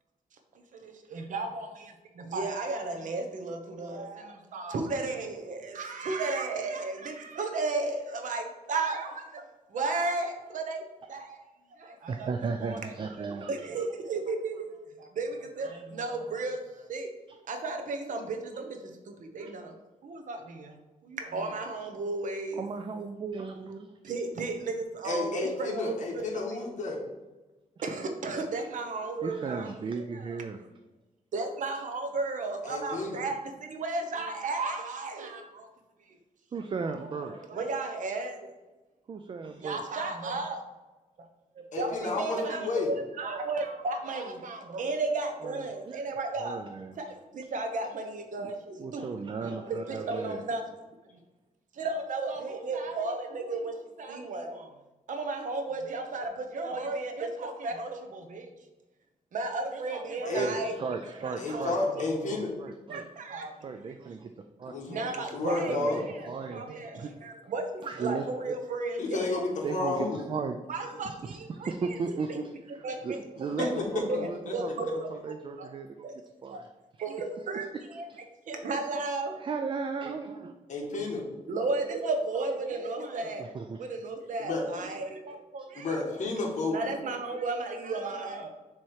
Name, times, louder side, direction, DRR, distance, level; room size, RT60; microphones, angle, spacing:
voice 1, 0.7-9.4 9.7-10.8 11.1-11.4 11.8-12.3 12.6-12.8 13.5-14.7 15.0-17.1 17.5-19.7 20.0-20.8 21.0-22.7 24.0-26.7 27.8-30.5 31.3-35.7 37.0-38.5 39.6-40.6 41.2-41.3 41.5-46.6 47.0-49.0 49.4-50.6 51.1-51.2 51.7-54.7 55.1-58.5 59.3-60.8 61.2-62.1 62.9-63.5 63.9-64.0 64.9-69.4 70.7-71.9 72.8-73.2 73.6-73.7 74.1-75.7 76.0-76.1 76.5-76.6 77.0-78.1 78.5-79.4 81.5-83.5 83.8-85.9 86.7-88.5, right 3 dB, 70° right, 5 dB, 0.9 m, -34 dB
voice 2, 12.1-13.5 13.8-13.9 19.4-19.5 21.7-21.9 22.5-23.9 27.8-27.9 29.2-30.6 36.5-37.5 39.1-39.9 45.4-46.0 46.4-47.0 48.4-48.5 48.8-50.4 60.3-63.1 63.6-64.3 64.6-64.7 65.7-66.6 66.9-67.5 67.8-68.5 69.6-70.6 71.0-73.7 73.9-76.1 76.4-76.7 78.1-78.2 78.6-78.7 79.4-80.5 83.4-83.9, right 5 dB, 35° right, 5 dB, 0.4 m, -36 dB
voice 3, 25.0-27.0 32.6-33.2 41.7-42.9 60.2-60.5 61.4-62.5 64.6-65.0 65.3-66.0 69.0-70.2 73.8-73.9 74.1-74.2 74.5-74.6 80.7-81.2 84.4-84.6 85.8-86.7, left 3 dB, 60° left, -2 dB, 1.5 m, -31 dB
7.4 x 3.0 x 4.7 m, 1.1 s
wide cardioid pair, 150°, 14 cm